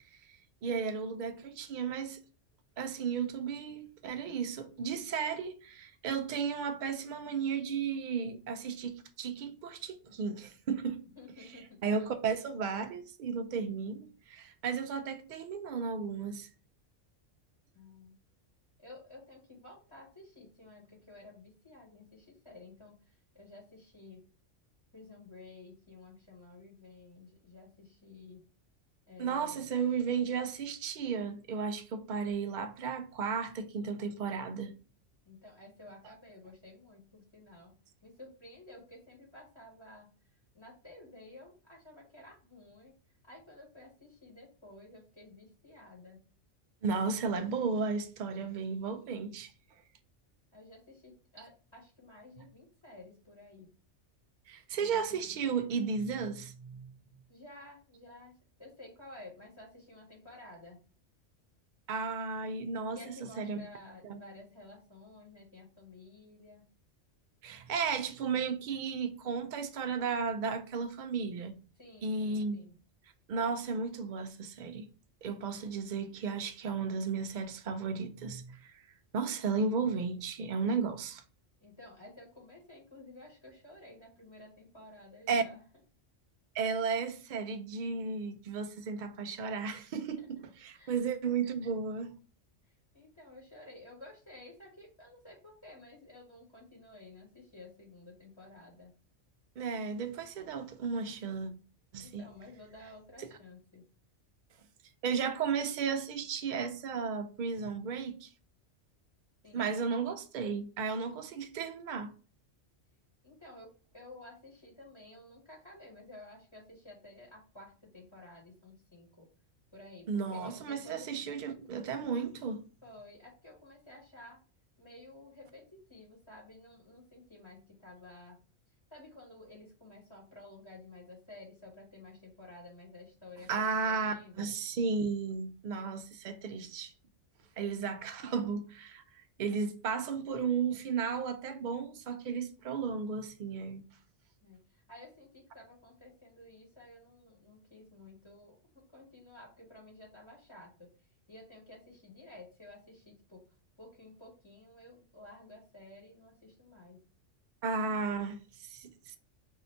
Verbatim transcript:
E aí era o lugar que eu tinha, mas assim, YouTube era isso. De série, eu tenho uma péssima mania de assistir tiquim por tiquim. Aí eu começo vários e não termino. Mas eu tô até que terminando algumas. Hum. Eu, eu tenho que voltar a assistir. Tinha uma época que eu era viciada em assistir série. Então, eu já assisti Prison Break, uma que chama Revenge, já assisti. Nossa, É, essa Revenge eu assistia. Eu acho que eu parei lá pra quarta, quinta temporada. então, essa eu acabei, eu gostei muito, por sinal. Me surpreendeu, porque sempre passava na T V e eu achava que era ruim. Aí quando eu fui assistir depois, eu fiquei viciada. Nossa, ela é boa, a história é bem envolvente. Eu já assisti, a- acho que mais de vinte séries por aí. Você já assistiu It Is Us? Já, já, eu sei qual é, mas só assisti uma temporada. Ai, Que nossa, é que essa série é muito mostra legal. várias relações, né? Tem a família. É, tipo, meio que conta a história da, daquela família. Sim, sim, E, sim. nossa, é muito boa essa série. Eu posso dizer que acho que é uma das minhas séries favoritas. Nossa, ela é envolvente, é um negócio. Então, essa eu comecei, inclusive, eu acho que eu chorei na primeira temporada É, já. ela é série de, de você sentar pra chorar. Mas é muito boa. Então, eu chorei. Eu gostei, só que eu não sei por quê, mas eu não continuei, não assisti a segunda temporada. É, depois você dá outra- uma chance. Então, mas vou dar outra chance. Eu já comecei a assistir essa Prison Break, mas Sim. eu não gostei. Aí eu não consegui terminar. Então, eu, eu assisti também, eu nunca acabei, mas eu acho que eu assisti até a quarta temporada, e são cinco, por aí. Porque Nossa, mas você depois assistiu de- até muito. foi. É porque eu comecei a achar meio repetitivo, sabe? Não, não senti mais que tava. Sabe quando eles começam a prolongar demais a série só pra ter mais temporada, mas a história acaba Ah, perdendo? sim. Nossa, isso é triste. Eles acabam. Eles passam por um final até bom, só que eles prolongam, assim. É. Né? Aí eu senti que estava acontecendo isso, aí eu não, não quis muito continuar, porque pra mim já estava chato. E eu tenho que assistir direto. Se eu assistir, tipo, pouquinho em pouquinho, eu largo a série e não assisto mais. Ah,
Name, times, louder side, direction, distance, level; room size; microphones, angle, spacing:
voice 1, 0.6-2.2 2.8-11.0 11.8-16.5 29.2-34.8 46.8-49.5 54.5-56.9 61.9-63.6 64.0-64.2 67.4-71.6 72.0-72.6 73.3-74.9 75.2-78.8 79.1-81.2 85.3-85.4 86.5-92.1 99.6-101.5 101.9-102.3 103.2-103.3 105.0-108.3 109.5-112.1 120.1-122.6 133.5-136.9 137.6-139.0 139.4-143.9 157.6-159.2, right 5 dB, 65° right, 0.5 m, -34 dB
voice 2, 11.1-11.8 17.7-18.2 18.8-24.2 24.9-28.4 29.1-29.7 35.2-37.8 38.0-40.1 40.5-42.9 43.2-46.2 48.2-48.5 50.5-53.7 57.3-58.3 58.6-60.8 62.9-66.7 71.8-72.8 81.6-85.6 90.2-90.3 90.7-91.0 92.9-98.9 102.0-103.8 109.4-109.7 113.2-119.3 119.7-121.1 122.8-124.4 124.8-128.4 128.9-134.5 137.6-137.7 144.4-150.9 151.3-153.4 153.8-157.0, left 2 dB, 20° left, 1.2 m, -53 dB
2.7 x 2.6 x 4.3 m
omnidirectional pair, 1.3 m